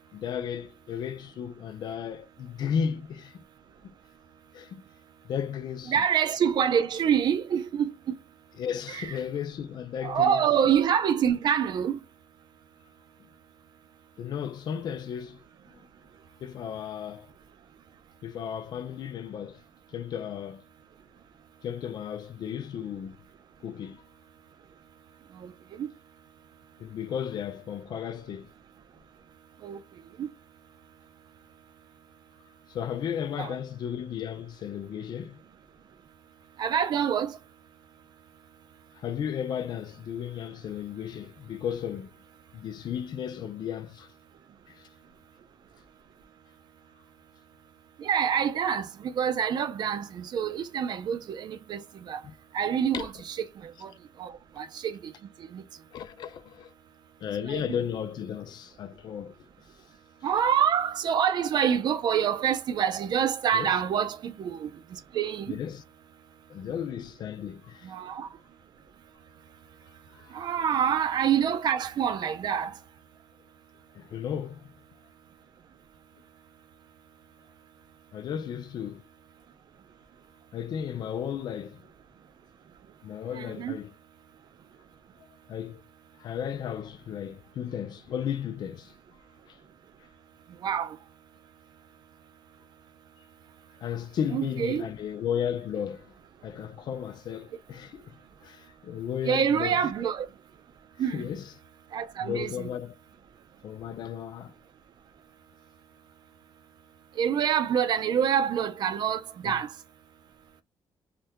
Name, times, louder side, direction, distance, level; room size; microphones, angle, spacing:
voice 1, 0.1-3.4 3.8-3.9 4.5-4.8 5.2-6.0 8.6-10.4 14.2-15.4 15.7-15.9 16.4-17.3 18.2-19.6 19.9-20.6 21.6-23.2 23.6-24.0 26.8-28.5 32.7-35.4 39.0-42.1 42.5-44.1 44.7-44.9 52.9-53.1 55.9-56.7 57.2-59.3 63.5-63.8 65.5-65.8 66.5-67.9 70.1-70.5 73.9-74.7 78.1-79.0 80.5-81.8 83.0-83.9 85.2-85.8 86.2-88.9 89.5-89.6 93.8-96.1 96.4-99.8 101.1-101.5 102.2-102.9 103.6-104.5 109.5-109.6, left 8 dB, 60° left, 0.4 m, -34 dB
voice 2, 5.9-7.9 8.9-9.2 10.0-12.0 25.4-25.5 25.8-25.9 29.6-29.8 30.2-30.3 33.4-33.6 36.6-37.4 48.0-52.2 52.5-53.4 53.6-53.9 54.2-55.1 55.5-55.6 57.4-57.8 60.2-64.7 65.1-65.6 67.8-68.3 70.3-72.7 83.3-83.8 90.6-91.0 94.3-94.9 99.2-100.3 101.0-101.3 101.9-102.7 107.2-109.7, right 8 dB, 55° right, 0.5 m, -26 dB
2.7 x 2.2 x 3.4 m
cardioid pair, 120°, 8 cm